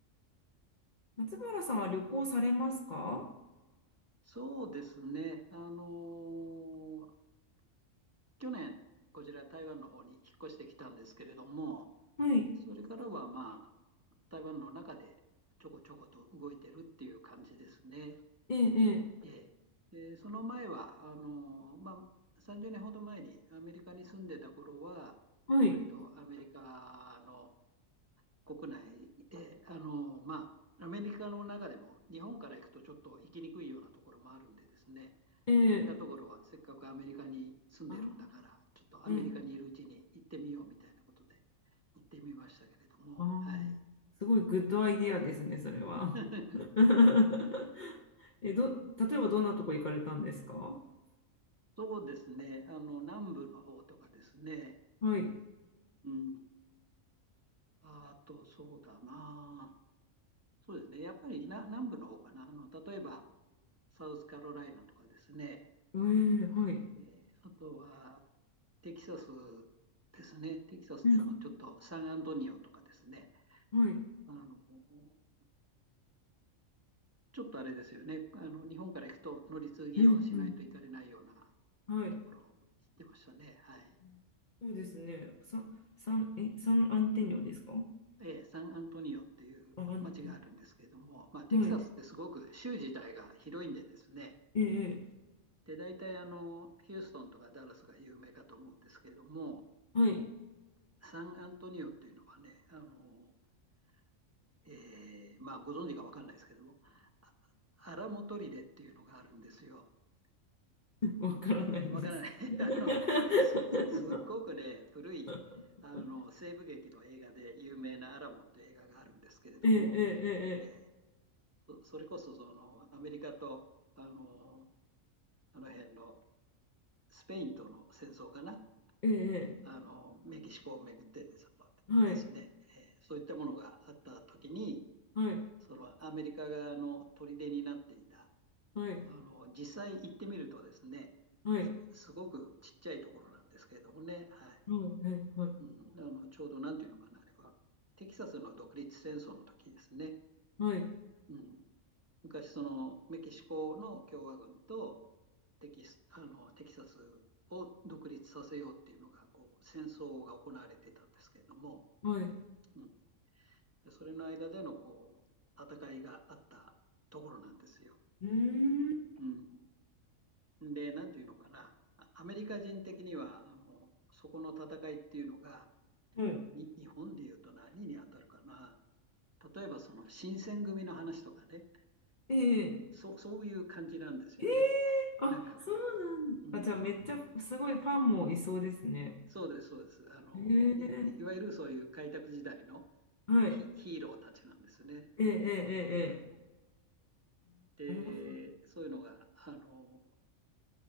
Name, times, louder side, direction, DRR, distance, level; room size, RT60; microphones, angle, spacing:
voice 1, 1.2-3.3 12.2-12.5 18.5-19.1 25.5-25.8 35.5-35.9 37.9-38.1 39.1-39.3 43.2-43.8 44.2-46.1 46.5-50.8 55.0-55.3 65.9-66.8 71.0-71.3 73.7-74.1 80.0-80.5 81.9-82.2 84.0-84.1 84.6-85.7 86.1-87.9 89.8-90.3 91.5-91.8 94.5-95.0 99.9-100.2 111.0-112.1 112.5-114.2 115.3-115.4 115.9-116.1 119.6-120.7 129.0-129.6 131.9-132.2 135.2-135.4 138.7-139.1 141.4-141.8 144.7-145.5 150.6-150.9 162.0-162.4 168.2-169.0 176.2-176.4 182.3-182.8 184.4-189.2 190.3-191.1 193.3-193.6 195.2-196.2 197.9-198.0, left 2 dB, 40° left, 1 dB, 0.9 m, -31 dB
voice 2, 4.2-7.1 8.4-8.8 9.1-11.9 12.7-13.7 14.3-15.1 15.6-18.2 19.2-19.5 19.9-22.0 22.4-25.1 25.7-27.5 28.5-30.5 30.8-35.1 35.9-41.4 42.1-43.7 45.9-46.6 51.8-54.8 56.0-56.4 57.8-59.7 60.7-63.2 63.9-65.7 67.4-68.2 68.8-69.7 70.1-71.3 71.6-73.6 74.3-75.1 77.3-81.5 82.3-82.4 83.0-84.0 88.2-94.3 95.7-99.6 101.0-103.3 104.6-107.3 107.8-109.8 111.9-113.3 113.9-115.3 115.8-119.9 120.6-120.9 121.7-123.6 124.0-124.7 125.5-126.1 127.1-128.6 129.6-131.7 132.1-134.8 135.7-138.3 139.1-141.1 142.0-144.6 145.6-147.5 148.0-150.1 151.3-151.6 152.2-154.9 155.6-157.2 157.5-161.8 162.7-162.9 163.3-163.6 163.8-165.2 165.6-166.7 167.1-168.0 169.2-169.6 170.6-171.7 172.0-175.7 176.5-178.7 179.4-181.6 183.0-184.6 185.3-185.6 186.4-186.8 189.3-190.5 190.8-190.9 191.2-192.8 193.8-195.1 197.8-200.0, right 2 dB, 15° right, 3 dB, 0.8 m, -45 dB
9.3 x 5.6 x 7.0 m, 1.1 s
omnidirectional pair, 1.4 m